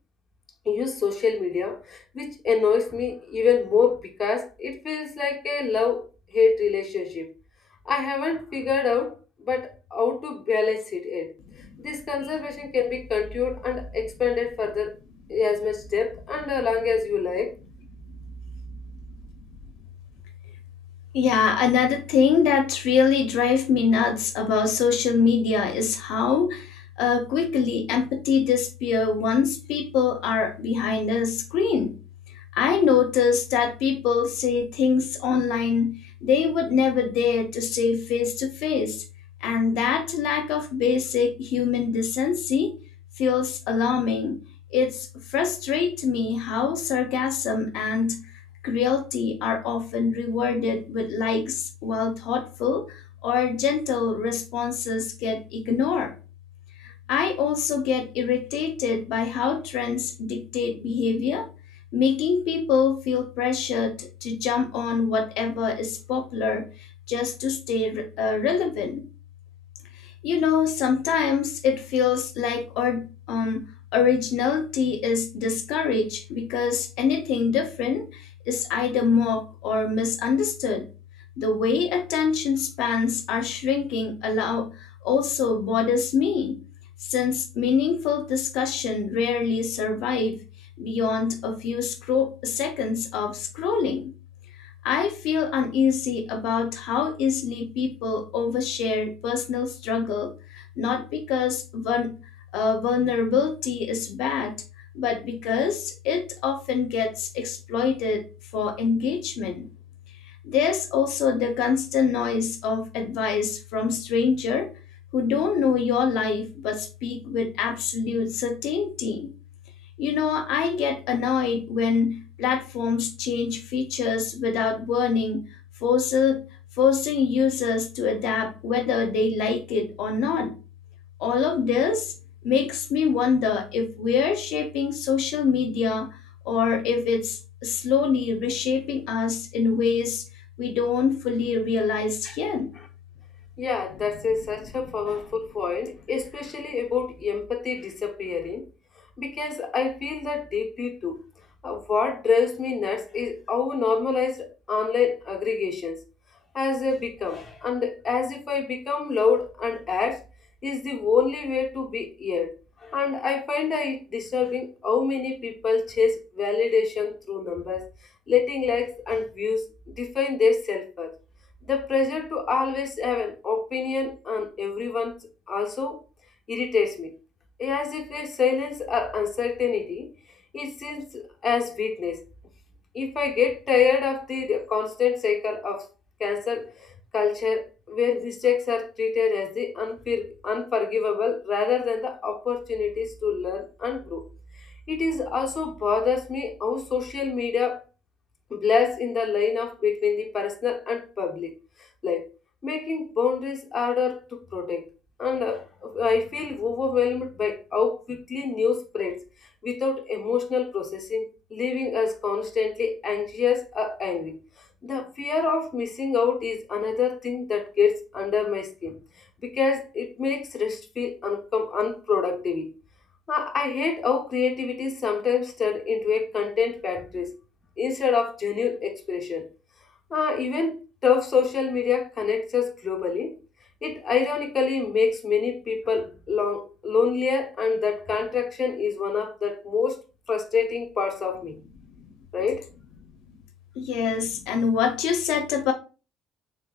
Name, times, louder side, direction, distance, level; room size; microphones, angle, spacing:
voice 1, 0.6-6.0 6.3-7.3 7.8-11.3 11.8-14.9 15.3-17.5 142.2-142.4 143.6-148.6 149.2-151.2 151.6-156.0 156.5-160.2 160.6-162.5 162.8-167.8 168.3-169.6 170.0-171.1 171.6-175.2 175.5-176.0 176.5-177.1 177.6-180.1 180.5-182.2 182.9-185.8 186.2-194.2 194.9-197.8 198.5-201.5 202.0-202.3 202.6-204.9 205.2-209.2 209.6-214.4 214.8-219.0 219.4-222.7 223.3-227.3 227.8-229.4 230.1-233.3 233.8-240.0 240.3-241.6 242.3-242.7, left 6 dB, 30° left, 0.9 m, -26 dB
voice 2, 21.1-32.0 32.5-39.0 39.4-42.7 43.2-44.4 44.7-48.2 48.6-56.1 56.8-61.4 61.9-66.7 67.1-69.0 70.2-73.7 73.9-78.2 78.5-80.9 81.4-84.7 85.0-86.6 87.1-90.4 90.8-94.1 94.8-102.1 102.5-104.5 104.9-108.2 108.5-109.7 110.4-114.7 115.1-119.3 120.0-125.4 125.8-126.4 126.8-130.5 131.2-132.1 132.4-136.1 136.5-140.2 140.6-142.7 243.8-245.7, left 6 dB, 85° left, 0.6 m, -24 dB
6.2 x 3.5 x 2.3 m
cardioid pair, 135°, 0 cm